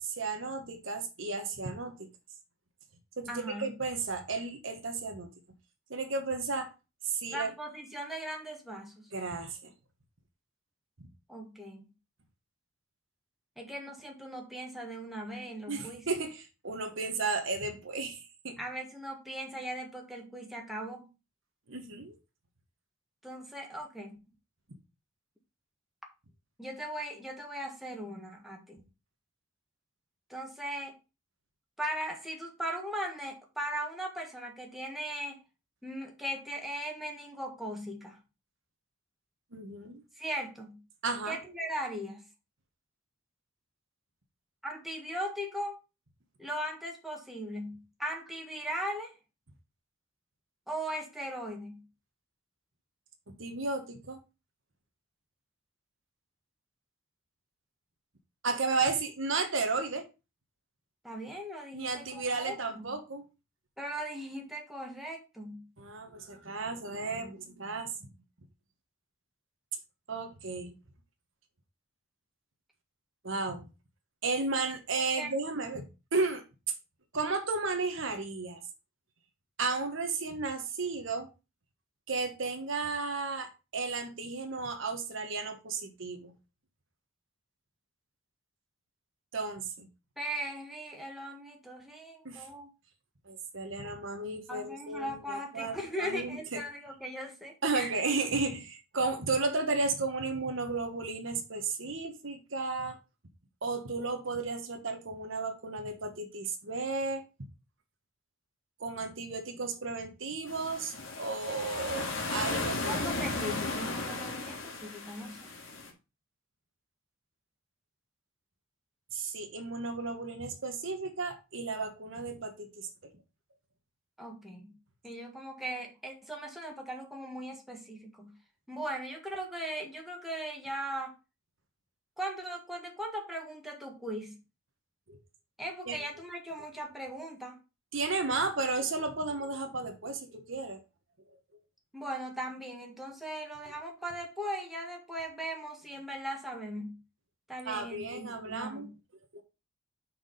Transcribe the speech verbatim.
cianóticas y acianóticas. O sea, tú Ajá. tienes que pensar, él, él está cianótico. Tienes que pensar si... Transposición de grandes vasos. Gracias. Ok. Es que no siempre uno piensa de una vez en los quizzes. Uno piensa eh, después. A veces uno piensa ya después que el quiz se acabó. Uh-huh. Entonces, ok. Yo te voy, yo te voy a hacer una a ti. Entonces, para, si tú, para, un mane, para una persona que tiene, que te, es meningocócica, uh-huh. ¿cierto? Ajá. ¿Qué te le darías? Antibiótico lo antes posible. ¿Antivirales o esteroides? Antibiótico. ¿A qué me va a decir? No esteroides. Está bien, lo dijiste. Ni antivirales correcto. Tampoco. Pero lo dijiste correcto. Ah, por si acaso, eh, por si acaso. Ok. Wow. El man, eh, déjame ver. ¿Cómo tú manejarías a un recién nacido que tenga el antígeno australiano positivo? Entonces. Perry, el ornitorrinco. Australiano mamífero. Eso digo que yo sé. Okay. ¿Tú lo tratarías con una inmunoglobulina específica? ¿O tú lo podrías tratar con una vacuna de hepatitis B? ¿Con antibióticos preventivos? ¿O algo específico? Sí, inmunoglobulina específica y la vacuna de hepatitis B. Ok. Y yo como que eso me suena porque algo como muy específico. Bueno, yo creo que yo creo que ya ¿Cuánto, ¿De cuántas preguntas tu quiz? Es porque ya tú me has hecho muchas preguntas. Tiene más, pero eso lo podemos dejar para después si tú quieres. Bueno, también. Entonces lo dejamos para después y ya después vemos si en verdad sabemos. Está bien. Ah, bien, hablamos.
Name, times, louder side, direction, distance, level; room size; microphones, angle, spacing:
voice 1, 0.0-2.1 3.2-5.3 5.9-6.7 7.0-7.5 9.1-9.7 15.7-18.6 21.7-22.1 39.5-40.0 41.0-41.4 53.3-54.2 58.4-60.1 61.7-63.2 65.8-67.9 70.1-70.7 73.2-73.7 74.2-75.9 76.1-76.4 77.1-78.6 79.6-81.3 82.1-86.3 89.3-89.9 92.2-92.5 93.3-96.6 97.6-103.0 103.6-107.2 108.8-113.0 119.1-122.9 135.1-135.2 135.9-136.0 137.9-140.8 147.6-148.9 149.3-149.4, right 3 dB, 65° right, 1.3 m, -33 dB
voice 2, 3.3-3.7 7.3-9.1 11.3-11.8 13.6-16.1 18.6-21.1 23.2-24.2 26.6-28.8 30.3-31.0 31.8-35.4 35.8-38.2 40.2-40.8 41.3-42.2 44.6-45.8 46.4-49.1 50.7-51.8 61.0-62.9 63.8-65.6 75.2-75.3 90.2-92.7 94.5-98.0 112.9-115.4 124.2-124.7 125.0-128.3 128.7-131.1 132.2-134.4 135.6-137.6 141.9-147.0 147.5-148.9, right 1 dB, ahead, 1.5 m, -39 dB
sound 1, 110.5-115.9, left 3 dB, 70° left, 1.9 m, -35 dB
6.0 x 4.7 x 5.3 m
head